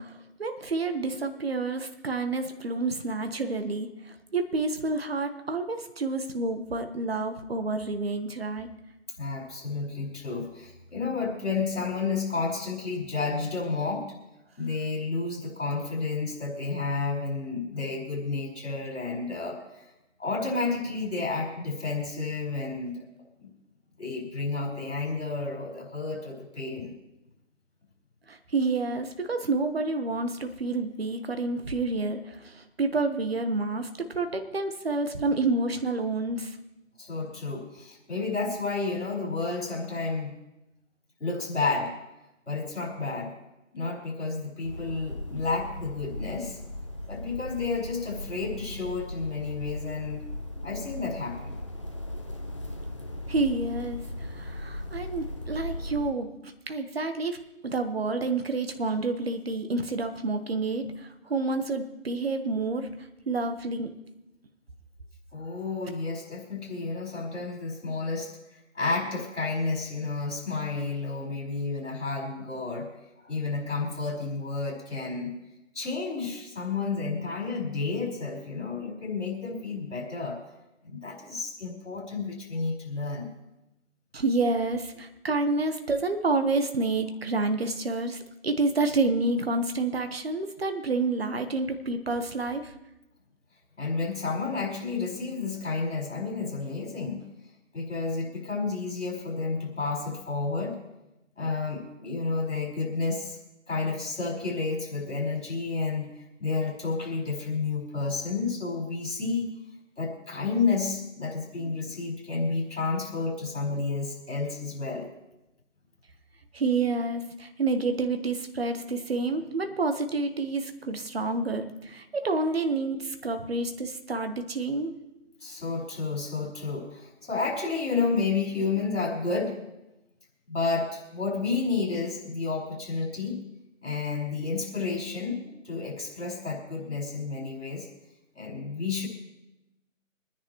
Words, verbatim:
When fear disappears, kindness blooms naturally. A peaceful heart always chooses over love over revenge, right? Absolutely true. You know what? When someone is constantly judged or mocked, they lose the confidence that they have in their good nature, and uh, automatically they act defensive and they bring out the anger or the hurt or the pain. Yes, because nobody wants to feel weak or inferior. People wear masks to protect themselves from emotional wounds. So true. Maybe that's why, you know, the world sometimes looks bad, but it's not bad. Not because the people lack the goodness, but because they are just afraid to show it in many ways, and I've seen that happen. Yes, and like you, exactly, if the world encouraged vulnerability instead of mocking it, humans would behave more lovely. Oh, yes, definitely. You know, sometimes the smallest act of kindness, you know, a smile or maybe even a hug or even a comforting word can change someone's entire day itself. You know, you can make them feel better. And that is important, which we need to learn. Yes, kindness doesn't always need grand gestures. It is the tiny, constant actions that bring light into people's life. And when someone actually receives this kindness, I mean, it's amazing because it becomes easier for them to pass it forward. Um, you know, their goodness kind of circulates with energy and they are a totally different new person. So we see that kindness that is being received can be transferred to somebody else, else as well. Yes, negativity spreads the same, but positivity is good stronger. It only needs courage to start the chain. So true, so true. So actually, you know, maybe humans are good. But what we need is the opportunity and the inspiration to express that goodness in many ways. And we should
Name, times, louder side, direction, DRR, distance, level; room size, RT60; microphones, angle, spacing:
voice 1, 0.0-8.7 28.3-36.6 53.3-62.9 63.3-63.9 84.1-92.7 116.5-124.9, right 3 dB, 50° right, 7 dB, 1.3 m, -29 dB
voice 2, 9.2-14.1 14.6-19.8 20.2-23.0 23.4-23.5 24.0-26.9 37.0-40.4 41.2-41.9 42.5-43.3 43.7-46.6 47.1-50.2 50.5-51.6 65.3-72.9 73.2-75.3 75.7-80.4 80.8-83.3 93.8-97.3 97.7-100.8 101.4-103.4 103.7-109.5 110.0-115.1 125.4-129.6 130.5-133.4 133.8-137.9 138.3-139.1, left 4 dB, 60° left, -2 dB, 5.1 m, -31 dB
sound 1, 44.6-56.1, left 1 dB, 25° left, 0.9 m, -38 dB
25.0 x 10.0 x 3.1 m, 0.94 s
figure-of-eight pair, 170°, 40 cm